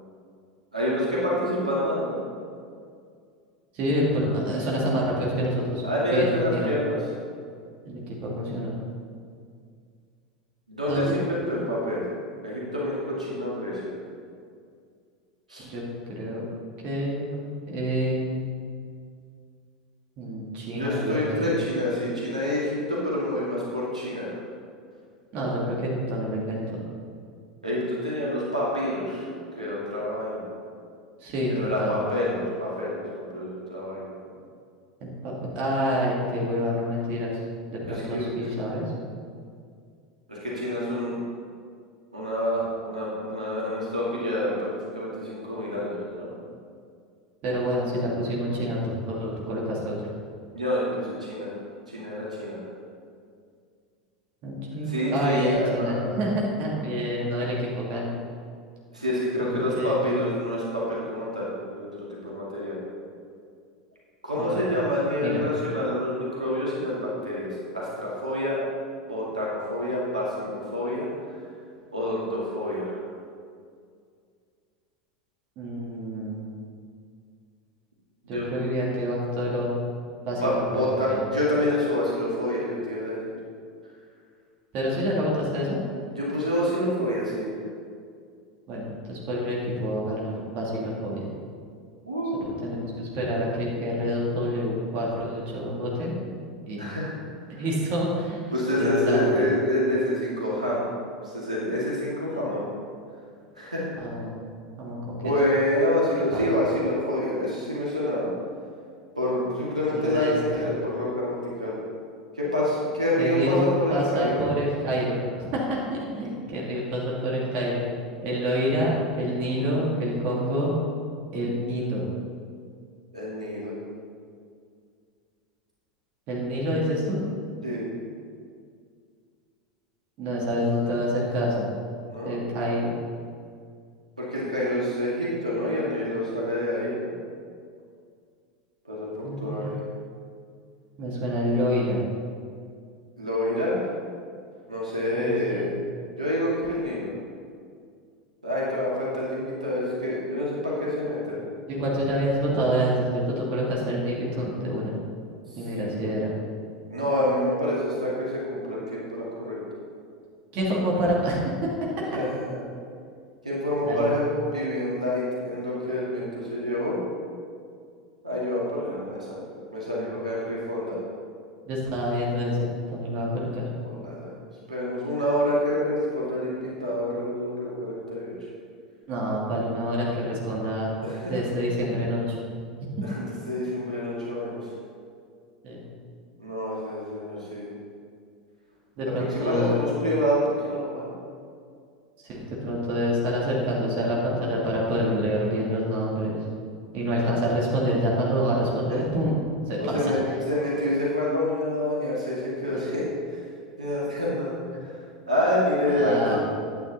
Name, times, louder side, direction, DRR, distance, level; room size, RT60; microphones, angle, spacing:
voice 1, 0.7-2.2 4.1-4.2 5.8-7.0 10.7-12.0 12.4-13.9 15.5-15.7 20.7-24.4 27.6-29.3 29.6-30.5 31.5-33.0 33.3-34.3 37.9-38.5 40.3-41.1 42.1-46.3 50.5-51.5 51.9-52.6 54.9-56.1 58.9-61.9 62.2-62.8 64.2-67.5 67.7-68.6 69.1-71.1 71.9-73.0 78.2-78.4 80.4-83.4 86.1-87.5 92.1-92.4 96.8-97.1 97.5-97.6 98.5-100.9 101.2-102.6 103.6-103.9 105.2-108.3 109.2-111.7 112.4-114.4 123.1-123.7 127.6-127.9 132.1-132.3 134.2-137.1 138.9-139.7 143.2-143.9 144.7-145.7 146.2-147.1 148.4-151.4 155.8-155.9 156.9-159.6 162.1-162.6 163.4-167.0 168.2-169.4 169.7-171.0 173.8-174.3 174.7-178.3 181.0-181.4 183.0-184.7 186.4-187.7 189.2-191.1 198.9-199.0 199.8-200.2 200.5-203.0 203.3-203.4 203.8-204.9 205.3-206.4, left 1 dB, 85° right, -6 dB, 2.3 m, -27 dB
voice 2, 3.7-6.7 7.8-8.7 10.9-11.1 15.6-15.8 16.1-16.4 16.8-17.3 17.7-18.4 20.2-21.6 25.3-26.8 31.2-31.5 31.8-32.0 35.0-37.4 37.7-38.9 47.4-50.1 54.4-58.1 59.4-60.0 64.4-64.6 65.2-65.4 75.6-76.5 78.3-79.7 80.2-81.3 84.7-85.8 88.7-91.3 92.6-96.1 96.7-96.8 97.5-98.4 98.7-99.5 102.3-102.4 104.0-104.3 104.8-105.3 106.3-106.5 109.9-110.6 113.2-117.8 118.2-120.8 121.3-122.0 126.3-127.2 130.2-131.7 132.2-133.0 139.2-139.8 141.0-142.0 145.1-145.7 151.7-154.9 155.6-156.3 160.5-161.5 162.0-162.1 163.9-164.1 171.6-173.6 179.1-182.4 182.8-182.9 185.6-185.8 189.0-189.8 192.2-196.4 196.9-199.4 199.7-200.1 202.7-202.8 205.9-206.4, equal, 45° right, -4 dB, 2.6 m, -27 dB
10.5 x 9.2 x 4.1 m, 2.2 s
figure-of-eight pair, 80°, 4 cm